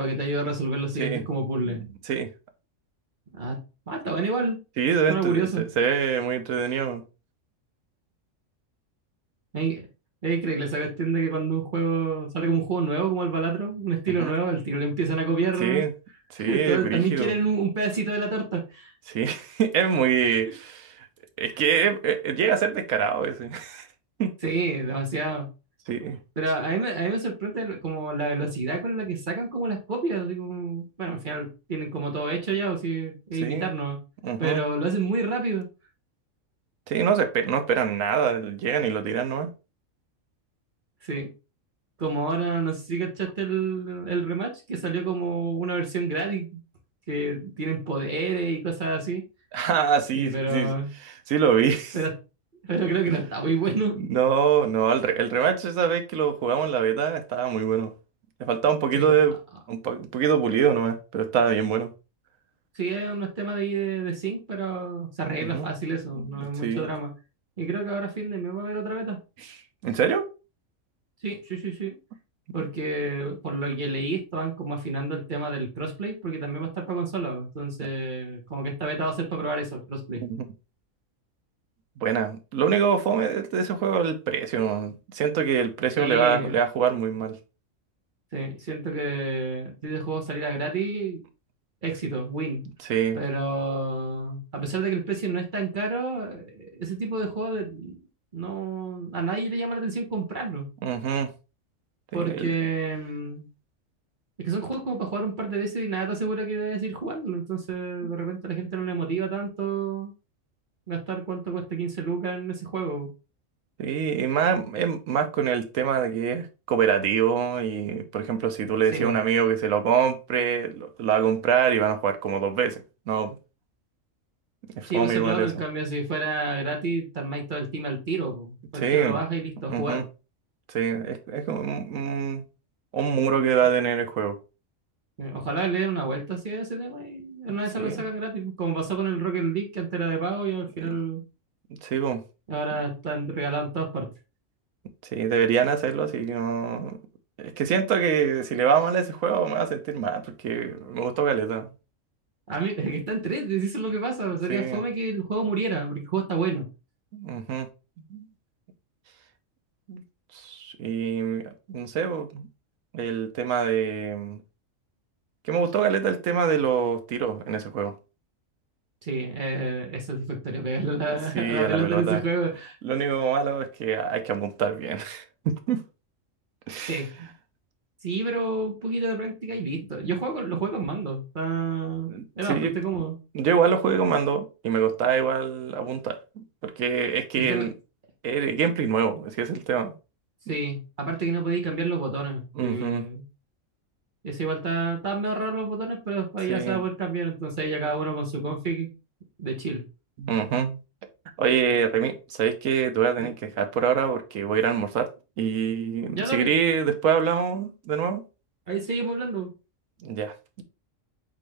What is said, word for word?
que te ayuda a resolver los siguientes sí. como puzzle. Sí. Ah, ah, está bueno igual. Sí, de se, se ve muy entretenido. Es increíble esa cuestión de que cuando un juego sale como un juego nuevo, como el Balatro, un estilo uh-huh. nuevo, el tiro le empiezan a copiar. Sí, sí, también quieren un, un pedacito de la torta. Sí, es muy... Es que es, es, llega a ser descarado ese. Sí, demasiado. Sí. Pero a mí, me, a mí me sorprende como la velocidad con la que sacan como las copias. Digo, bueno, al final tienen como todo hecho ya, o si es sí. imitarnos. Uh-huh. Pero lo hacen muy rápido. Sí, no, se esper- no esperan nada, llegan y lo tiran nomás. Sí. Como ahora, no sé si cachaste el, el rematch, que salió como una versión gratis, que tienen poderes y cosas así. Ah, sí, pero, sí, sí lo vi. Pero, pero creo que no está muy bueno. No, no, el, re- el rematch esa vez que lo jugamos en la beta estaba muy bueno. Le faltaba un poquito sí. de un, po- un poquito pulido nomás, pero estaba bien bueno. Sí, es unos temas de, de, de sync, pero se arregla uh-huh. fácil eso, no hay sí. mucho drama. Y creo que ahora fin de me voy a ver otra beta. ¿En serio? Sí, sí, sí, sí. Porque por lo que leí estaban como afinando el tema del crossplay, porque también va a estar para consola. Entonces, como que esta beta va a ser para probar eso, el crossplay. Buena. Lo único fome de ese juego es el precio, ¿no? Siento que el precio sí. le, va, le va a jugar muy mal. Sí, siento que si ese juego saliera gratis, éxito, win. Sí. Pero a pesar de que el precio no es tan caro, ese tipo de juego de, no a nadie le llama la atención comprarlo. Uh-huh. Sí. Porque es que son juegos como para jugar un par de veces y nada te asegura que debes ir jugándolo. Entonces de repente la gente no le motiva tanto gastar cuánto cuesta quince lucas en ese juego. Sí, y más, es más con el tema de que es cooperativo y, por ejemplo, si tú le decías sí. a un amigo que se lo compre, lo, lo va a comprar y van a jugar como dos veces, ¿no? Es sí, pues igual, en cambio, si fuera gratis, te armáis todo el team al tiro, sí. lo bajas y listo, a jugar. Uh-huh. Sí, es, es como un, un muro que va a tener el juego. Ojalá le den una vuelta así a ese tema y una vez sí. lo sacan gratis, como pasó con el Rocket League, que antes era de pago y al final... Sí, pues. Ahora están regalados en todas partes. Sí, deberían hacerlo así. No... Es que siento que si le va mal a ese juego me va a sentir mal porque me gustó caleta. A mí, es que está en tres, eso es lo que pasa. Sería sí. fome que el juego muriera, porque el juego está bueno. Uh-huh. Y no sé, el tema de... Que me gustó caleta el tema de los tiros en ese juego. Sí, eh, es satisfactorio pegarle la, sí, la, la pelota. Ese juego. Lo único malo es que hay que apuntar bien. Sí. Sí, pero un poquito de práctica y listo. Yo juego con, lo juego con mando. Está... Era sí, bastante cómodo. Yo igual lo jugué con mando y me costaba igual apuntar. Porque es que el, el gameplay nuevo, ese es el tema. Sí, aparte que no podéis cambiar los botones. Uh-huh. Eso igual está, está medio raro los botones, pero después sí. ya se va a poder cambiar. Entonces ya cada uno con su config de chill. Uh-huh. Oye, Remy, ¿sabéis que te voy a tener que dejar por ahora porque voy a ir a almorzar? Y ya si querés, después hablamos de nuevo. Ahí seguimos hablando. Ya.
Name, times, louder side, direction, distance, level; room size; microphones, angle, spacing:
voice 1, 0.0-1.8 3.4-3.6 3.9-4.6 5.1-5.7 9.5-9.8 10.2-15.8 16.4-18.9 24.4-25.5 26.4-34.0 34.4-35.7 41.0-41.3 42.0-46.6 47.1-49.2 50.1-50.9 51.9-52.1 52.6-54.0 58.9-59.2 62.7-67.1 67.6-69.2 71.2-71.9 72.5-80.2 86.0-86.6 88.3-91.2 91.8-92.6 93.1-98.0 98.3-100.7 102.1-103.5 104.4-110.1 110.9-113.1 118.9-119.2 124.9-130.0 135.2-141.2 142.5-144.1 152.5-156.7 169.0-172.8 176.9-177.1 178.0-183.1 187.4-187.7 190.5-193.2 194.2-198.9 199.4-199.8 203.2-203.3 206.1-206.5 208.7-209.5, right 4 dB, 40° right, 1.2 m, -28 dB
voice 2, 4.8-7.0 14.2-14.3 15.6-15.9 16.3-17.3 19.1-20.9 21.4-23.9 24.2-24.3 25.9-26.2 33.4-33.7 34.2-34.6 36.9-39.5 49.5-50.7 51.3-52.0 53.1-53.2 53.9-57.9 58.4-59.4 59.7-61.9 65.5-65.7 66.3-66.9 69.8-70.3 72.6-72.7 80.2-80.5 82.0-87.4 92.9-93.2 100.8-101.3 102.1-102.5 113.8-123.4 124.8-125.5 128.7-129.2 129.7-130.0 130.7-132.4 132.9-134.4 137.8-138.0 140.8-140.9 141.8-142.2 145.1-147.0 147.4-151.7 154.5-154.8 157.1-157.7 158.1-158.3 159.9-160.0 160.3-162.5 162.9-164.4 165.5-167.9 171.1-172.2 172.8-175.8 176.7-177.3 180.0-180.2 182.1-182.7 183.3-187.7 188.2-189.9 192.6-193.0 196.5-196.8 200.2-200.8 201.4-205.1 205.4-208.2 210.0-210.6, right 7 dB, 90° right, 1.1 m, -25 dB
3.9 x 3.8 x 3.2 m
omnidirectional pair, 1.3 m